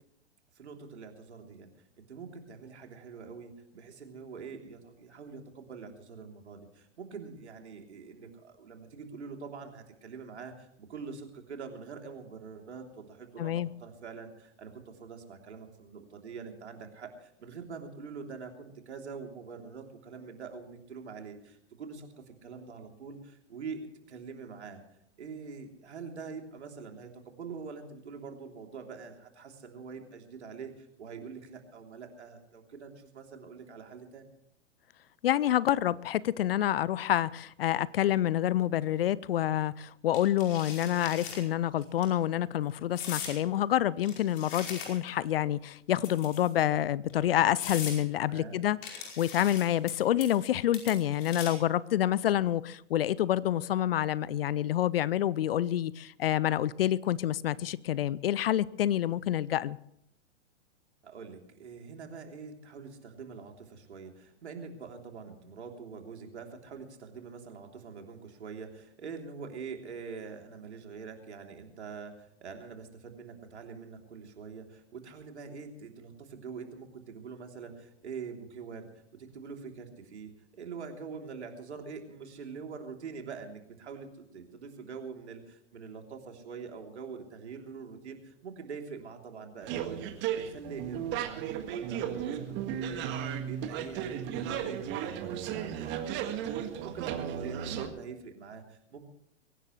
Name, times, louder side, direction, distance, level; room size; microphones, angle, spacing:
voice 1, 0.5-1.7 2.1-22.1 22.4-24.8 25.2-34.3 48.3-48.6 61.0-99.0, right 5 dB, 65° right, 3.4 m, -44 dB
voice 2, 13.4-13.7 35.2-59.8, left 12 dB, 55° left, 0.6 m, -28 dB
sound 1, 40.1-41.4 41.8-42.0 42.9-43.4 44.0-45.2 46.0-46.6 47.1-47.2 47.5-48.0 48.8-49.9 50.2-50.5 50.7-51.7, left 7 dB, 35° left, 5.2 m, -40 dB
sound 2, 89.6-97.9, right 9 dB, 30° right, 1.9 m, -35 dB
23.0 x 17.0 x 3.2 m
figure-of-eight pair, 105°, 36 cm